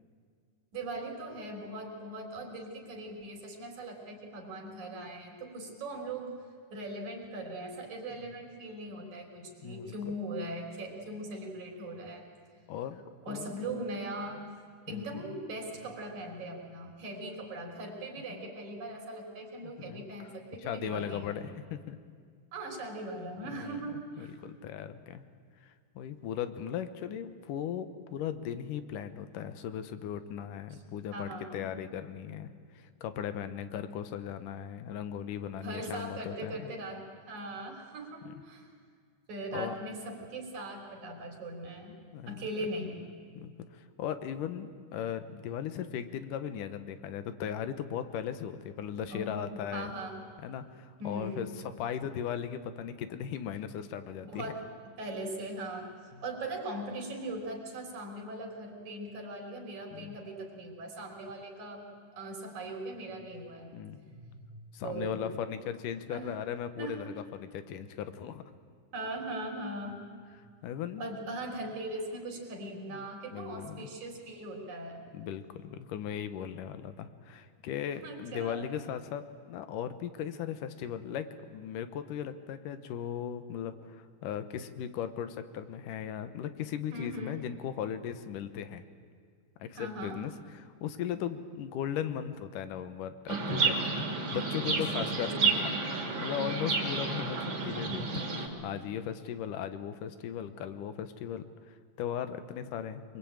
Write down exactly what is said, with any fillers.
दिवाली तो है बहुत बहुत और दिल के करीब भी है। सच में ऐसा लगता है कि भगवान घर आए हैं, तो कुछ तो हम लोग रेलेवेंट कर रहे हैं। ऐसा इररेलेवेंट फील नहीं होता है कुछ भी, क्यों बिल्कुल। हो रहा है, कै- क्यों सेलिब्रेट हो रहा है। और और सब लोग नया एकदम हम्म। बेस्ट कपड़ा पहनते हैं, अपना हैवी कपड़ा। घर पे भी रह के पहली बार ऐसा लगता है कि हम लोग हैवी पहन सकते हैं, क्योंकि शादी घर वाले पे कपड़े। हैं। हाँ, शादी वाला। हम्म, बिल्कुल तैयार होके। वही पूरा दिन- मतलब एक्चुअली वो पूरा दिन ही प्लान होता है। सुबह सुबह उठना है, पूजा पाठ की हाँ, तैयारी करनी है, कपड़े पहनने, घर को सजाना है, रंगोली बनानी है घर शाम साफ होते करते होते। करते रात, हाँ। हम्म, फिर और रात में सबके साथ पटाखा छोड़ना है, अकेले नहीं। बिल्कुल। और इवन दिवाली सिर्फ एक दिन का भी नहीं है, अगर देखा जाए तो तैयारी तो बहुत पहले से होती है। पहले दशहरा आता बहुत, हाँ है हाँ। है ना। और फिर हम्म। सफाई तो दिवाली के पता नहीं कितने ही महीनों से स्टार्ट हो जाती बहुत है। पहले से, हाँ। और पता है कंपटीशन भी होता है। अच्छा, सामने वाला घर पेंट करवा लिया, मेरा पेंट हम्म, अभी तक नहीं हुआ है। सामने वाले का अ, सफाई हो गया, मेरा नहीं हुआ है। हम्म। तो सामने वाला फर्नीचर चेंज कर रहा है, अरे मैं पूरे घर का फर्नीचर चेंज कर दूंगा। हाँ हाँ हाँ। इवन और हाँ, धनतेरस में कुछ खरीदना कितना ऑस्पिशियस फील होता है। बिल्कुल बिल्कुल, मैं यही बोलने वाला था कि अच्छा। दिवाली के साथ साथ ना और भी कई सारे फेस्टिवल, लाइक मेरे को तो ये लगता है कि जो मतलब अ, किसी भी कॉरपोरेट सेक्टर में है या मतलब किसी भी हम्म चीज़ में हम्म। जिनको हॉलीडेज मिलते हैं हाँ एक्सेप्ट हाँ। बिजनेस, उसके लिए तो गोल्डन मंथ होता है नवंबर अक्टूबर। बच्चों के तो खासकर मतलब ऑलमोस्ट पूरा महीना छुट्टी दे देते हैं। आज ये फेस्टिवल, आज वो फेस्टिवल, कल वो फेस्टिवल। त्योहार इतने सारे हैं।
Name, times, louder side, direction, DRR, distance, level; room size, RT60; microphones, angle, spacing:
voice 1, 0.7-6.4 6.7-12.3 13.2-14.4 14.9-21.4 22.5-24.5 30.7-30.8 31.1-31.7 35.5-38.7 39.3-42.0 42.3-43.0 49.1-50.2 51.0-51.5 54.2-54.6 54.9-63.7 64.1-64.5 64.8-65.4 66.1-66.4 66.8-67.0 68.9-70.0 71.0-75.0 78.0-78.6 86.9-87.4 89.7-90.2 95.2-95.6 96.3-96.7, right 1 dB, 65° right, 1 dB, 4.9 m, -40 dB
voice 2, 9.6-10.1 12.7-13.5 14.9-15.4 18.3-18.5 19.6-20.0 20.6-22.0 23.5-23.8 24.2-25.3 25.6-36.7 39.5-39.8 42.1-42.5 43.4-49.9 50.4-54.5 59.9-60.2 63.7-64.0 64.7-68.4 70.6-71.0 72.9-73.9 75.1-88.8 89.6-93.8 94.3-95.7 96.2-103.2, left 9 dB, 85° left, 11 dB, 2.6 m, -38 dB
Chirp tweet, 93.3-98.5, right 4 dB, 40° right, 3.0 m, -31 dB
23.5 x 22.5 x 8.9 m, 2.1 s
omnidirectional pair, 3.7 m